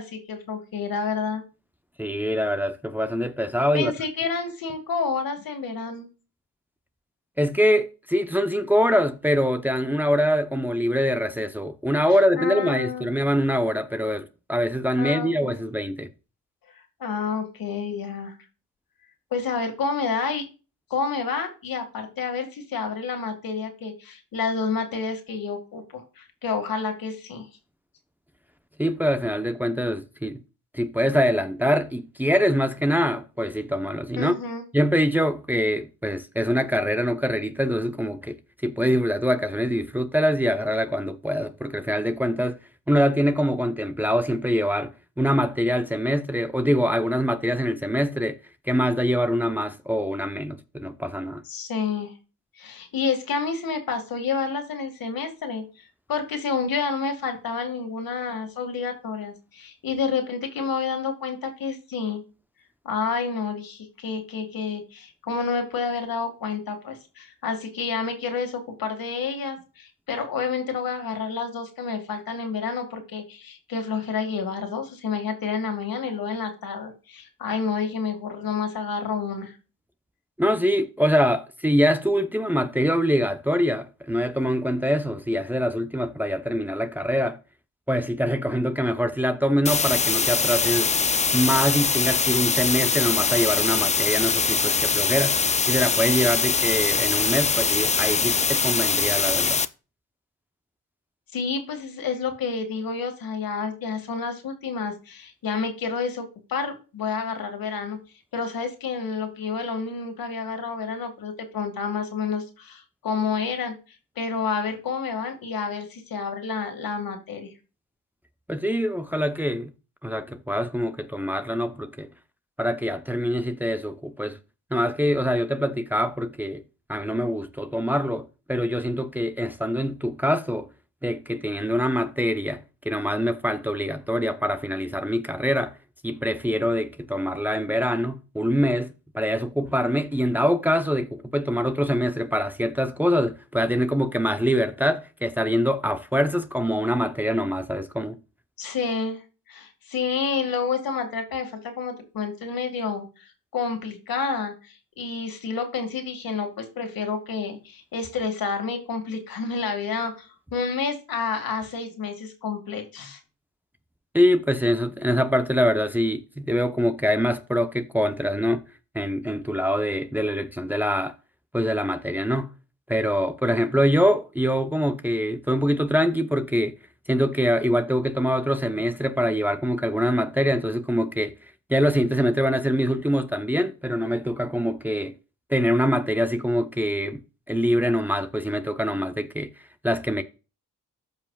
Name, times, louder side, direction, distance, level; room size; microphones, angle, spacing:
voice 1, 0.0-1.4 3.7-6.1 12.1-13.1 15.0-15.6 16.7-18.3 19.3-20.4 20.9-27.5 34.2-34.6 51.5-52.1 52.6-62.2 62.9-79.6 101.3-106.2 106.5-108.0 108.3-113.7 114.2-117.5 148.6-149.2 149.5-163.2, left 5 dB, 75° left, 2.0 m, -29 dB
voice 2, 2.0-3.9 7.4-16.1 28.8-30.4 30.7-34.4 34.7-38.4 38.6-42.6 42.9-48.4 48.7-51.4 80.4-87.4 87.9-90.9 91.3-95.4 95.7-99.6 118.5-119.7 120.0-122.1 122.6-124.4 124.7-126.6 126.9-130.7 131.0-135.7 136.0-148.2 164.1-168.6 168.9-171.1 171.5-172.5 172.9-176.7 177.1-181.3 181.7-185.1 185.5-187.2 187.5-189.5 189.8-190.2, equal, 5° right, 0.8 m, -24 dB
sound 1, 89.7-99.7, left 5 dB, 20° left, 0.4 m, -22 dB
14.5 x 5.7 x 2.4 m
cardioid pair, 70°, 35 cm